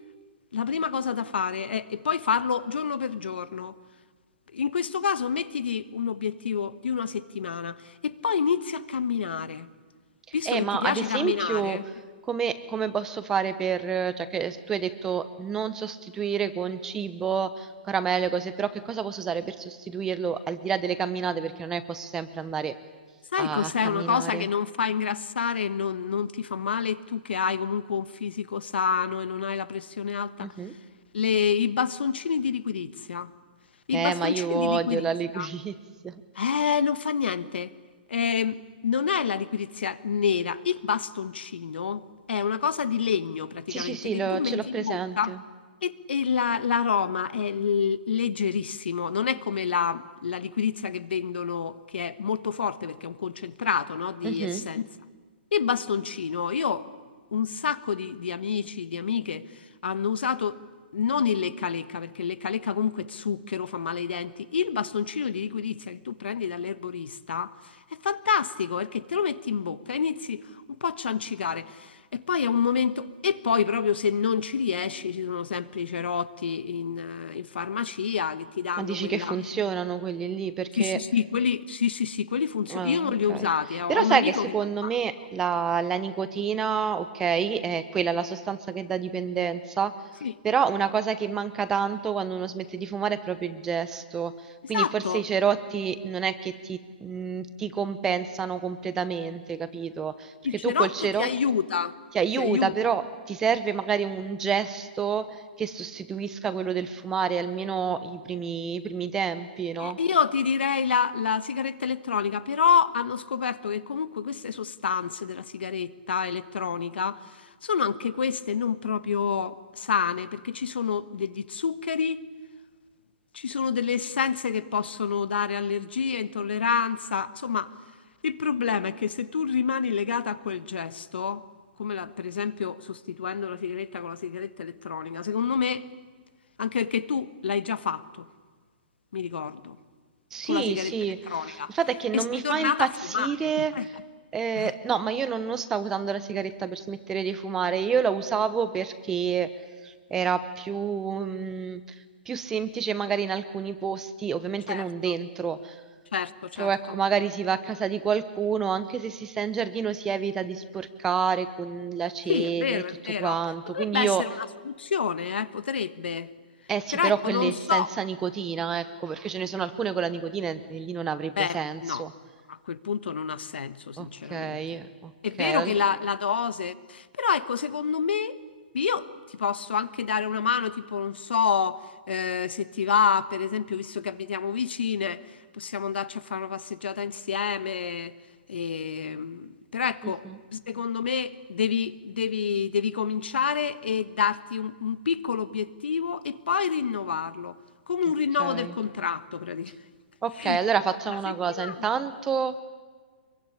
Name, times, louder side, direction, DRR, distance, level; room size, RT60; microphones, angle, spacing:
voice 1, 0.5-3.7 4.5-9.7 10.3-11.8 23.3-30.5 31.1-33.3 33.9-35.1 35.3-35.5 36.3-37.7 38.1-42.0 42.3-45.3 45.8-54.8 55.5-56.9 57.3-59.5 59.8-60.6 60.9-67.5 67.9-70.4 70.7-79.5 80.8-84.5 84.8-84.9 90.2-90.3 94.7-95.2 100.4-101.9 102.4-102.7 109.8-117.2 117.6-122.2 123.3-127.7 128.2-131.4 131.8-135.9 136.6-138.2 139.1-139.8 140.5-140.9 141.3-141.7 142.1-142.9 143.1-143.8 144.5-144.7 154.7-154.8 156.1-156.7 162.3-163.4 163.7-166.3 166.9-167.9 171.4-172.0 172.5-174.6 175.2-178.4 178.7-179.1 179.3-181.8 182.1-185.2 185.5-188.1 188.5-190.2 190.5-197.5 197.9-199.7 200.4-200.6 201.1-201.2 201.5-201.9, left 7 dB, 80° left, 16 dB, 1.4 m, -28 dB
voice 2, 10.5-11.8 12.3-22.7 23.4-24.5 30.4-30.7 33.9-35.7 36.0-36.2 43.7-45.4 54.2-54.7 78.8-81.0 82.7-83.5 83.9-89.9 90.4-94.3 94.7-100.3 100.6-101.3 102.1-103.0 103.3-110.0 140.3-143.7 144.3-149.5 149.8-151.8 152.3-155.8 156.6-162.8 163.2-164.2 166.7-172.1 174.0-175.1 175.4-175.7 190.0-190.4 198.4-198.7 200.2-202.6, right 7 dB, 10° right, 13 dB, 0.8 m, -28 dB
25.0 x 23.0 x 10.0 m, 1.5 s
hypercardioid pair, 175°, 6 cm